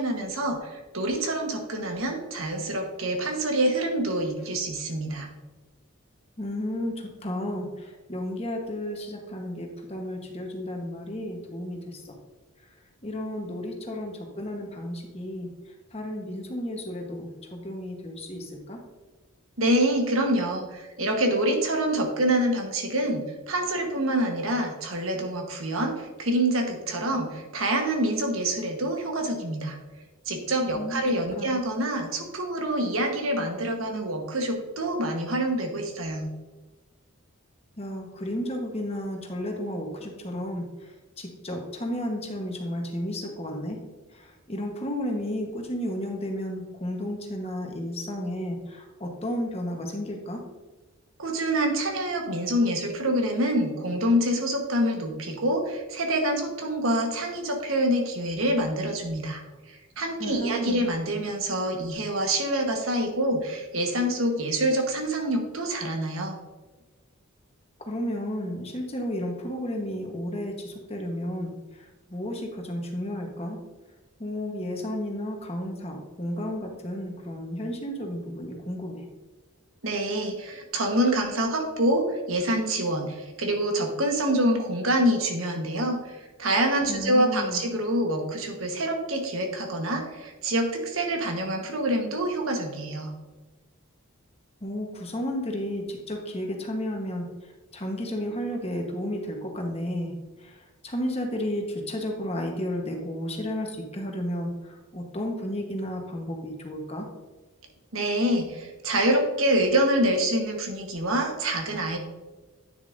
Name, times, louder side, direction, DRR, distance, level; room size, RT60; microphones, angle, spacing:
voice 1, 0.0-5.3 19.6-29.8 30.2-36.3 51.2-59.4 59.7-66.3 79.8-93.1 107.9-112.0, right 1 dB, 80° right, 3 dB, 1.3 m, -26 dB
voice 2, 6.4-12.1 13.0-15.5 15.9-18.8 30.7-31.0 31.3-31.6 37.8-40.9 41.2-43.8 44.1-50.4 60.2-60.8 67.9-73.6 74.2-79.0 86.9-87.6 94.6-97.3 97.7-100.1 100.4-107.1, equal, 30° left, 2 dB, 1.1 m, -33 dB
9.7 x 6.8 x 2.6 m, 1.2 s
head